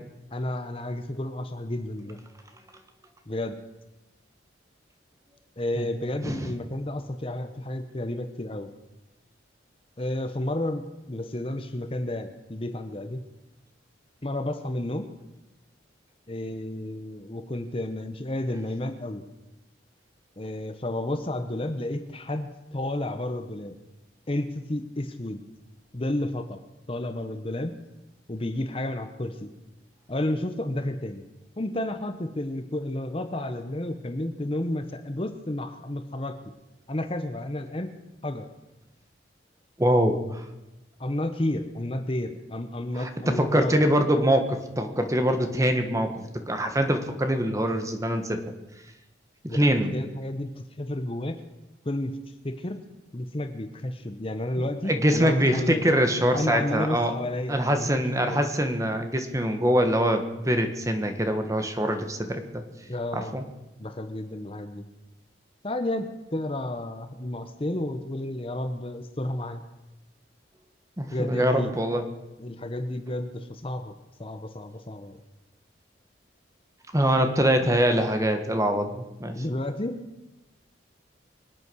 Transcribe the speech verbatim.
انا انا جسمي كله مقشعر جدا دلوقتي بجد. آه، بجد المكان ده اصلا فيه ع- فيه حاجات غريبه كتير قوي. آه، في مره، بس ده مش في المكان ده يعني، في البيت عندي عادي. مره بصحى من النوم، آه، وكنت م- مش قادر، نايمان قوي. آه، فببص على الدولاب، لقيت حد طالع بره الدولاب. انتيتي اسود، ظل فقط طالع بره الدولاب وبيجيب حاجه من على الكرسي. اول ما شفته قمت داخل تاني. قمت انا حاطط الك- الغطا على دماغي وكملت نوم. مس- بص، ما ما اتحركتش. انا خشبه، انا الان حجر. واو. I'm not here, I'm not there, I'm I'm not انت I'm not فكرتني God. برضو بموقف، انت فكرتني برضو تاني بموقف، انت- حرفيا انت بتفكرني بالهوررز اللي انا نسيتها. المشكله اتنين. الحاجات دي بتتحفر جواك، كل ما تفتكر جسمك بيتخشب. يعني انا دلوقتي انا جسمك عمال انا بيفتكر الشعور انا ساعتها، عمال ابص اه انا حواليا، انا حاسس ان انا بشوف حاسس ان جسمي من جوه اللي هو برد سنه كده، واللي هو الشعور اللي في صدرك ده. آه، عارفه. بخاف جدا من الحاجات دي. عادي يعني، تقرا المعوذتين وتقول يا رب استرها معايا. بجد يا رب يعني، والله. الحاجات دي بجد صعبة صعبة صعبة صعبة. اه انا ابتديت هيالي حاجات، إيه العبط ده؟ ماشي. دلوقتي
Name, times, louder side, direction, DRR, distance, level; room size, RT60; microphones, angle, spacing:
voice 1, 0.3-2.2 3.3-3.5 5.6-8.7 10.0-13.2 14.2-15.1 16.3-19.2 20.4-23.8 24.3-25.4 25.9-26.6 26.9-27.8 28.3-29.5 30.1-31.3 31.6-36.4 36.9-37.9 38.2-38.5 41.0-43.8 49.5-51.4 51.8-52.2 52.4-52.8 53.1-55.8 56.3-58.4 62.9-63.3 63.8-64.8 65.6-69.6 71.1-71.7 72.4-73.9 74.2-75.2 79.3-80.0, left 1 dB, 30° left, 8 dB, 0.9 m, -31 dB
voice 2, 39.8-40.4 43.0-48.4 49.4-49.9 54.9-57.1 57.5-62.6 63.1-63.4 71.0-72.0 76.9-79.4, equal, 15° right, 6 dB, 1.4 m, -24 dB
25.0 x 8.4 x 6.3 m, 1.0 s
head